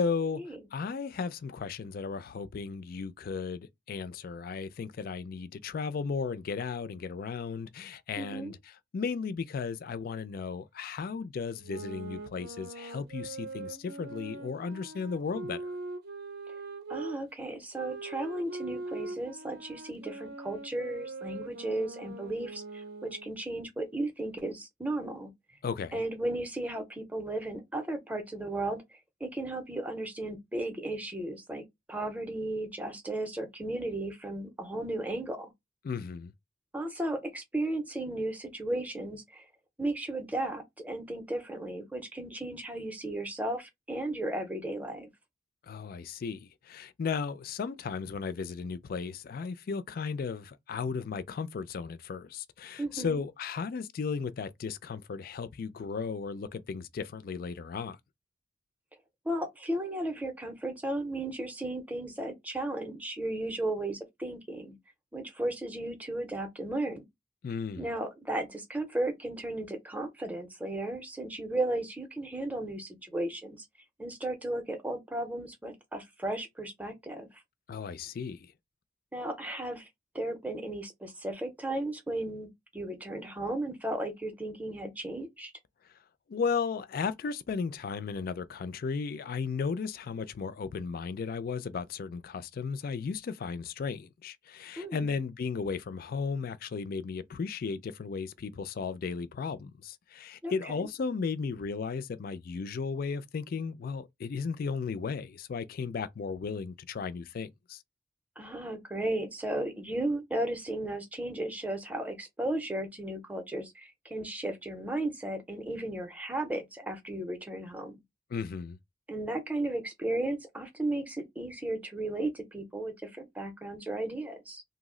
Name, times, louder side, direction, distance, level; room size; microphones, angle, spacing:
voice 1, 0.0-0.4 0.7-15.8 25.6-26.0 35.8-36.3 45.7-58.0 67.4-67.9 77.7-78.5 86.3-107.8 118.3-118.8, left 5 dB, 50° left, 0.3 m, -35 dB
voice 2, 8.2-8.5 16.9-25.3 25.9-35.5 36.7-39.4 39.8-45.1 52.8-53.2 59.2-64.8 65.1-67.0 67.8-73.7 74.0-77.3 79.1-79.9 80.1-85.5 94.8-95.1 100.4-100.9 108.4-118.0 119.1-124.6, right 1 dB, 10° right, 0.6 m, -35 dB
sound 1, 11.5-17.2 17.7-23.3, right 3 dB, 50° right, 0.6 m, -42 dB
2.6 x 2.0 x 3.7 m
head